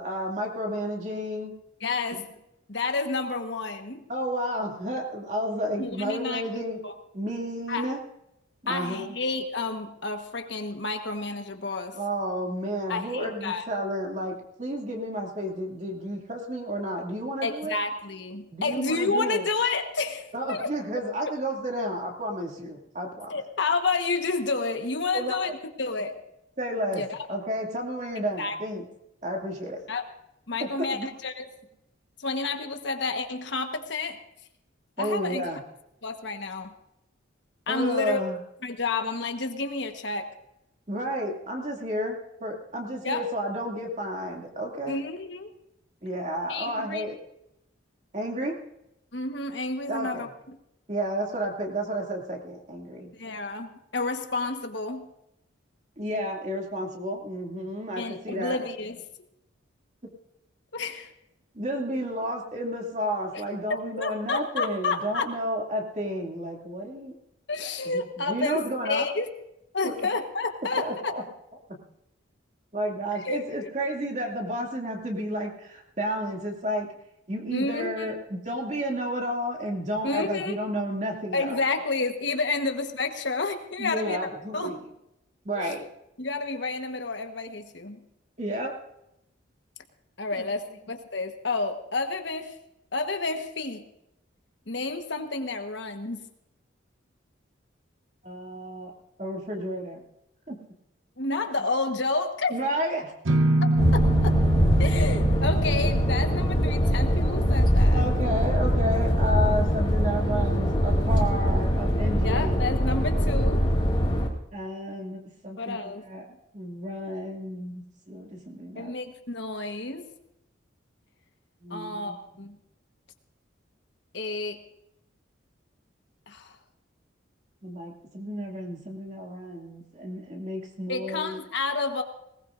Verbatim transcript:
Uh, micromanaging. Yes, that is number one. Oh, wow. I was like, micromanaging, mean. I, I mm-hmm. hate um a freaking micromanager boss. Oh, man. I Who hate are that. You telling? Like, please give me my space. Did, did you trust me or not? Do you want to exactly. do it? Exactly. Do you want to do, do it? Oh, because I can go sit down. I promise you. I promise. How about you just do it? You want to do it? Just do it. Say less. Yeah. Okay. Tell me when you're exactly. done. Thanks. I appreciate it. Micromanagers. twenty-nine people said that. Incompetent. I oh, have an yeah. incompetent boss right now. I'm uh, literally my job. I'm like, just give me a check. Right. I'm just here for. I'm just yep. here so I don't get fined. Okay. Mm-hmm. Yeah. Angry. Oh, I hate. Angry. Mm-hmm. Angry is okay. another. Yeah, that's what I picked. That's what I said second. Angry. Yeah. Irresponsible. Yeah, irresponsible. Mm-hmm. I and can see oblivious. That. Just be lost in the sauce. Like, don't know nothing. Don't know a thing. Like, what? Do you know what's going on? Like, gosh, it's it's crazy that the bosses have to be like balanced. It's like you either mm-hmm. don't be a know-it-all and don't mm-hmm. act like you don't know nothing. Exactly. Else. It's either end of the spectrum. You gotta yeah, be in the middle. Right. You gotta be right in the middle or everybody hates you. Yep. All right, let's see. What's this? Oh, other than other than feet, name something that runs. Uh, a refrigerator. Not the old joke. Right? Okay, that's number three. Ten people said that. Okay, okay. Uh, something that runs. A car, an engine. Yeah, that's number two. Um, something what else? That runs. Something it makes noise. Mm. Um, it. Like something that runs, something that runs, and it makes noise. It comes out of a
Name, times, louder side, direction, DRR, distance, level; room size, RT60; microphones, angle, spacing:
voice 1, 0.0-1.5 4.1-6.8 7.1-8.0 8.6-9.1 12.0-17.8 18.5-19.5 20.3-23.3 25.1-25.6 26.6-27.0 27.3-28.9 29.2-29.8 30.6-31.1 35.0-35.6 37.7-38.4 40.9-45.0 46.0-47.2 48.1-48.5 49.9-50.3 50.9-53.1 56.0-58.6 61.5-67.1 67.9-68.0 68.3-69.1 69.8-70.1 70.8-71.2 71.7-71.8 72.7-76.9 77.3-81.6 83.8-84.8 85.4-85.8 88.4-88.7 98.2-98.9 99.2-100.0 100.5-100.6 102.5-103.1 107.9-112.6 114.5-116.3 116.5-118.9 121.6-122.2 127.6-131.4, equal, 35° right, 0 dB, 2.5 m, -31 dB
voice 2, 1.8-2.3 2.7-4.0 5.8-6.4 6.8-6.9 7.7-7.9 8.7-12.0 12.9-13.6 17.4-20.7 23.3-26.2 26.9-27.2 28.4-28.6 29.9-30.0 30.5-31.4 32.2-34.2 35.0-35.5 36.0-36.7 37.7-38.2 38.6-40.3 43.0-43.3 44.9-45.5 46.5-47.0 49.1-50.3 53.1-55.1 58.0-59.0 60.7-61.1 63.3-63.4 63.7-65.3 67.5-68.6 68.8-69.3 69.7-71.1 73.2-73.7 74.0-74.1 77.5-78.1 80.0-80.6 81.3-84.2 84.5-84.7 85.5-85.7 86.2-88.0 90.2-92.5 92.9-93.8 94.7-96.3 101.2-102.6 103.9-104.4 104.8-108.0 112.2-113.6 115.6-116.0 118.8-120.1 121.7-122.6 124.1-124.6 126.3-126.6 130.9-132.0, left 3 dB, 60° left, 5 dB, 1.3 m, -30 dB
sound 1, 103.3-110.8, right 2 dB, 80° right, 0.9 m, -28 dB
sound 2, 103.8-114.3, equal, 25° left, 2.3 m, -23 dB
20.5 x 19.0 x 2.6 m, 0.83 s
head